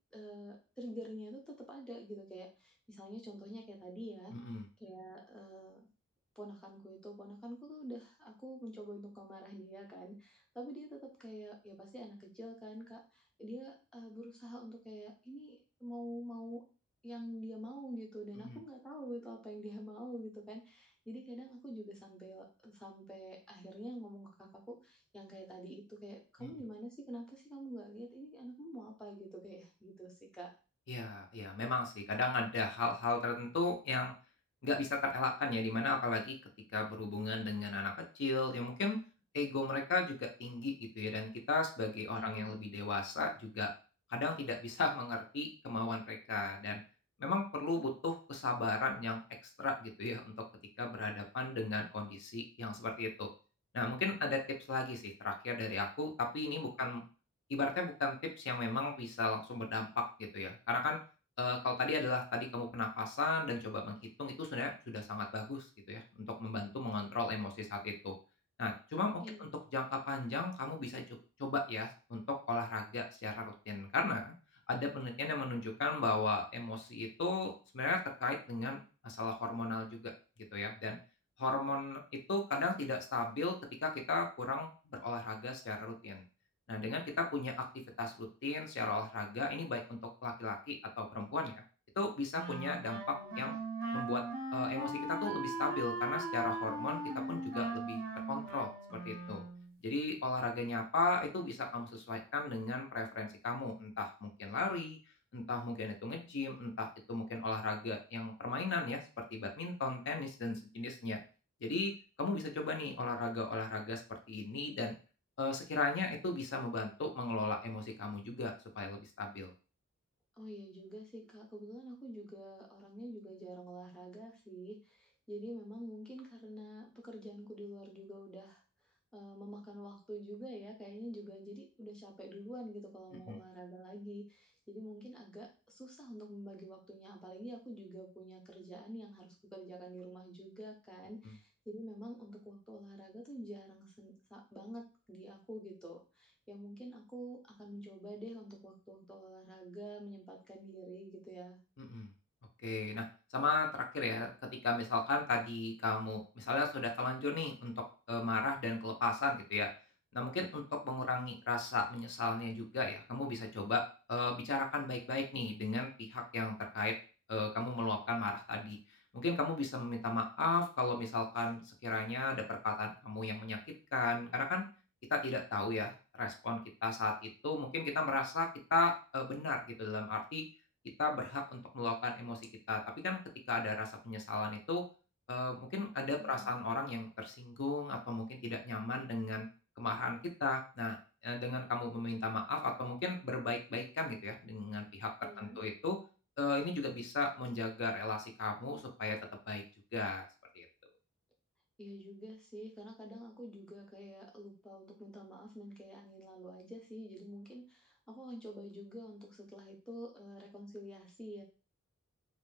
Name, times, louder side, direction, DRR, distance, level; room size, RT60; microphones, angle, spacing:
voice 1, 0.1-4.4 4.8-5.9 6.4-16.6 17.0-30.5 42.1-42.7 69.2-69.5 93.2-93.6 120.4-128.6 129.1-151.6 186.2-186.6 195.2-195.6 201.8-211.4, equal, 5° left, 0 dB, 0.5 m, -48 dB
voice 2, 4.3-4.6 18.4-18.6 26.4-26.5 30.9-34.1 34.6-36.3 36.7-39.0 39.3-43.7 44.1-46.8 47.2-49.2 49.6-50.3 50.8-53.3 53.7-54.4 54.7-57.0 57.5-60.0 60.3-61.0 61.4-68.1 68.6-71.0 71.4-74.3 74.7-80.1 80.5-81.0 81.4-82.0 82.3-86.2 86.7-87.6 88.0-91.6 92.0-93.5 93.9-94.3 94.5-97.0 97.3-99.4 99.8-105.0 105.3-109.0 109.3-111.2 111.6-111.9 112.2-114.0 114.3-114.9 115.4-119.5 133.3-133.4 151.8-152.1 152.6-153.0 153.3-157.7 158.1-159.7 160.1-163.8 164.1-166.9 167.3-168.8 169.1-173.6 173.9-174.6 175.1-175.9 176.2-177.1 177.4-180.4 181.0-182.4 182.7-183.2 183.5-184.8 185.3-189.5 189.8-191.0 191.2-195.1 195.4-196.0 196.4-199.2 199.5-199.6 199.9-200.3 200.5-200.7, left 3 dB, 55° left, 5 dB, 0.5 m, -36 dB
Wind instrument woodwind instrument, 92.3-99.7, right 2 dB, 45° right, 0.5 m, -40 dB
2.4 x 2.1 x 3.1 m, 0.35 s
head